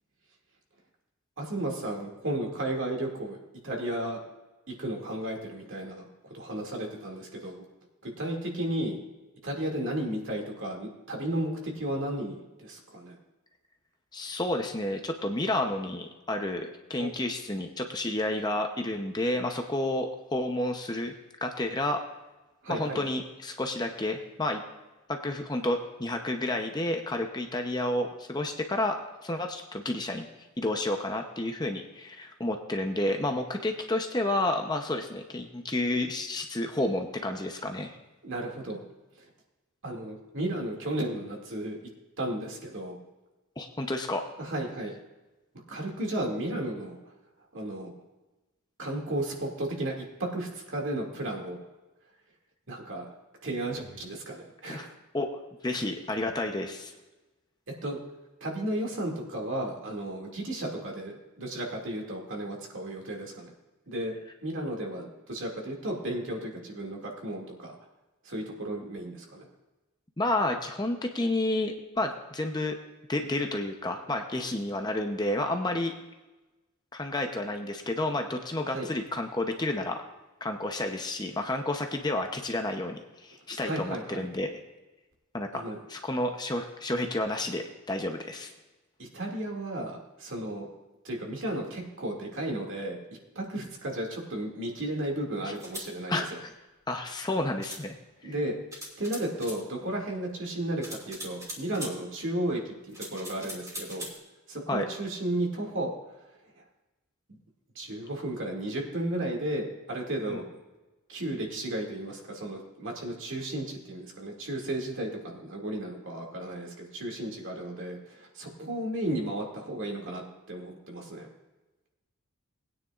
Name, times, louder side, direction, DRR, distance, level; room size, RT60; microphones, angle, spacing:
voice 1, 1.4-3.4 3.6-4.2 4.7-7.6 8.0-9.0 9.4-13.2 17.0-17.1 22.6-23.1 38.2-38.8 39.8-41.8 42.2-43.0 44.4-44.9 45.7-47.0 47.5-47.9 48.8-51.6 52.7-53.0 53.4-54.9 57.8-58.0 58.4-63.5 63.9-64.1 64.4-67.7 68.2-69.5 78.7-78.9 83.6-84.3 85.5-85.8 89.0-90.7 91.0-93.0 93.3-96.2 98.2-98.6 99.0-104.1 104.5-105.9 107.3-107.4 107.8-110.5 111.1-121.3, right 1 dB, 55° right, 0 dB, 2.3 m, -34 dB
voice 2, 14.1-21.1 21.4-22.0 22.7-24.6 25.1-30.3 30.6-38.0 43.6-44.3 54.7-54.9 55.1-55.3 55.6-56.9 70.2-72.8 73.1-75.9 76.9-80.0 80.4-84.5 85.3-88.5 95.4-95.5 96.1-96.5 96.9-98.0 98.2-98.3 104.7-104.9 110.3-110.4, left 1 dB, 20° left, 4 dB, 0.7 m, -30 dB
sound 1, 95.5-95.9 97.6-97.8 98.7-99.6 100.8-102.0 102.9-104.2, equal, 15° right, 2.7 m, -40 dB
20.0 x 9.4 x 2.5 m, 1.1 s
head